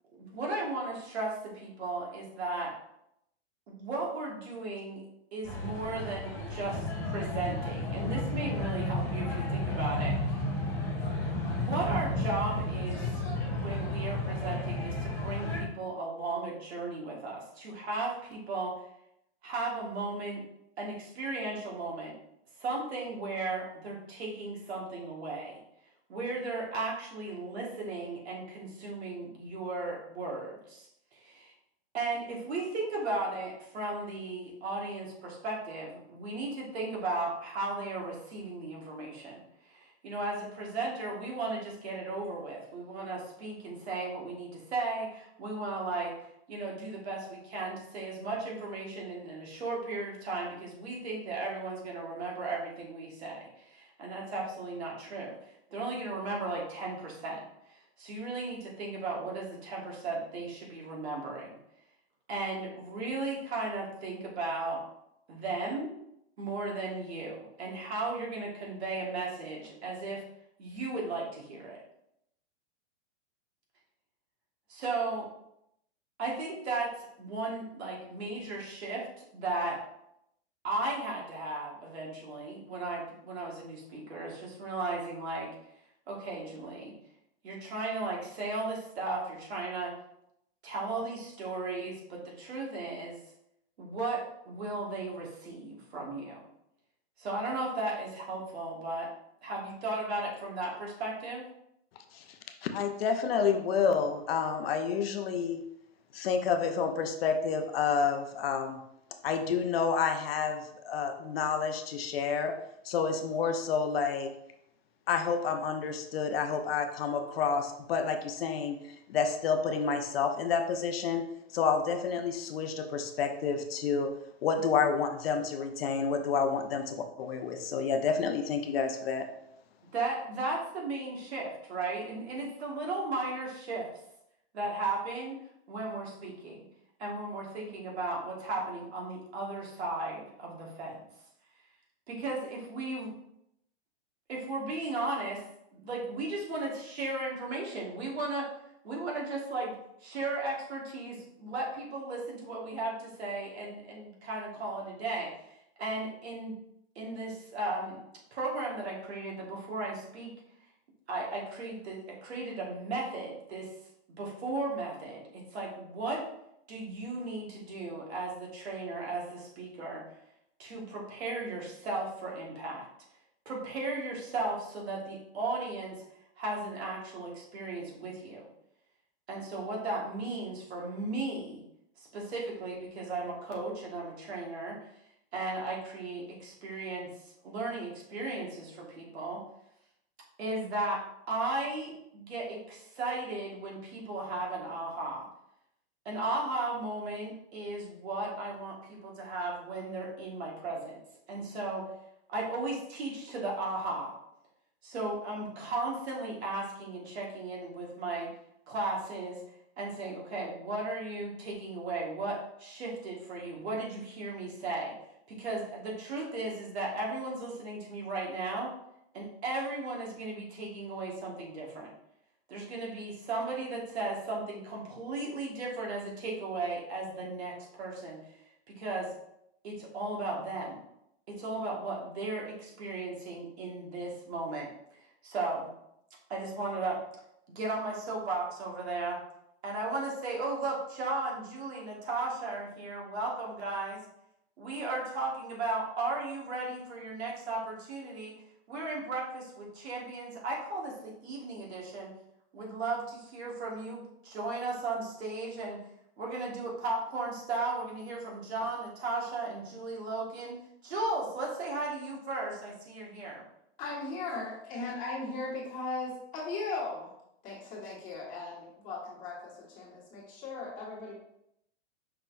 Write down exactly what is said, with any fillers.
what I want to stress to people is that what we're doing is more than just presenting, and this may really help you if you think about it. What our job is when we are presenting is to bring people along a journey with us, to have people have a moment, an experiential moment, something where they're taking something away, where they're actually listening and consuming your words. And if we think about it from the audience perspective, we need to think about how they are receiving the information. You know, as a presenter, we want to just get it over with. We want to speak and say what we need to say. We want to, like, you know, do the best we can to say as much information in, in a short period of time, because we think that everyone's going to remember everything we say. And that's absolutely not true. They're only going to remember like ten percent. So you really need to think about what is the ten percent they should be remembering. And really kind of think about them more than you, and how you're going to convey a message as if you would like to hear it. So I think that's one like major shift that I had to have eventually when I when I was a new speaker. Is just realizing, like, okay, Julie, you're trying to like say all this stuff, you're trying to tell all these stories, but the truth is, what will they receive from you? So I don't know if that is helpful, but have you thought about it from that perspective? I definitely will. Um, I usually think of it from a perspective of, um, I do know I have uh, knowledge to share, so it's more so like, I hope I'm understood, I hope I come across, but like you're saying, that's still putting myself in that position. So I'll definitely switch the perspective to what do I want them to retain, what do I want them to walk away with. So yeah, definitely thank you guys for that. That that's the main shift, right? And, and it's the little minor shifts that happen when we're speaking and when we're thinking about what's happening on the other side of the fence. Because if we if we're being honest, like, we just want to share information. We want to we want to just like share expertise, let people listen to what we have to say, and, and kind of call it a day. And in in this um, program that I created, the Before I Speak, I, I created I created a method, this before method. It's like, what do you need to do as the trainer, as the speaker, to prepare yourself for impact? Prepare yourself so that the audience has an actual experience with you. And so what that means for me specifically, because I'm a coach and I'm a trainer and I create experience, learning experiences for people, is that I get excited when people have an aha. An aha moment is what I want people to have when they're in my presence. And so I always teach to the aha. So I'm constantly asking and checking in with my classes and saying, okay, what are you taking away? What shifted for you? What did you hear me say? Because the truth is, is that everyone's listening to me right now, and everyone is going to be taking away something different. There's going to be somebody that says something completely different as a takeaway as the next person, because it's all about them. It's all about what they're experiencing in this moment. So I just wanted to get on my soapbox over there. And I want to say, oh, look, John, Julie, Natasha are here. Welcome, guys. We are talking about, are you ready for your next opportunity? We're in Breakfast with Champions. I call this the evening edition. Would love to hear from you. Join us on stage, and we're going to do it popcorn style. We're going to hear from John, Natasha, and Julie Logan. Jules, let's say hi to you first. I see you're here. I'm here, and I'm here because of you. Thanks, so thank you, and welcome Breakfast with Champions. Make sure everybody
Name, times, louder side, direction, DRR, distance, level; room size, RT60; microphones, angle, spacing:
voice 1, 0.2-2.7 3.7-5.0 5.3-10.4 11.6-18.7 19.4-20.4 20.8-22.2 22.6-25.6 26.1-31.5 31.9-39.4 39.7-57.4 57.7-61.6 62.3-64.8 65.3-65.9 66.4-70.2 70.6-71.8 74.7-75.3 76.2-79.8 80.6-85.5 86.1-86.9 87.4-89.9 90.6-93.2 93.8-96.4 97.2-99.1 99.4-101.4 129.9-133.9 134.5-135.4 135.7-136.6 137.0-141.0 142.1-143.1 144.3-145.5 145.7-148.5 148.8-149.7 150.0-155.3 155.8-156.5 156.9-158.0 158.3-160.3 161.1-163.7 164.1-166.2 166.7-170.0 170.6-172.9 173.4-176.0 176.4-178.5 179.3-181.6 182.0-184.8 185.3-187.1 187.4-189.4 190.4-191.0 191.3-195.3 196.0-201.0 201.3-201.8 202.3-204.1 204.8-208.3 208.7-209.4 209.8-215.0 215.3-218.7 219.1-221.9 222.5-228.2 228.7-229.1 229.6-230.8 231.3-234.7 235.2-235.7 236.3-237.0 237.5-239.2 239.6-244.0 244.6-248.3 248.7-252.1 252.5-255.8 256.2-263.4, right 2 dB, 75° right, -2 dB, 1.6 m, -36 dB
sound 1, 5.4-15.6, left 1 dB, 10° left, 1.3 m, -32 dB
voice 2, 102.7-105.6 106.1-108.8 109.2-112.5 112.8-114.3 115.1-118.8 119.1-121.2 121.5-124.1 124.4-129.3, left 6 dB, 60° left, 6 dB, 0.6 m, -29 dB
voice 3, 263.8-267.1 267.4-271.1, left 3 dB, 25° left, -5 dB, 1.6 m, -38 dB
5.6 x 3.6 x 2.5 m, 0.78 s
hypercardioid pair, 150°, 33 cm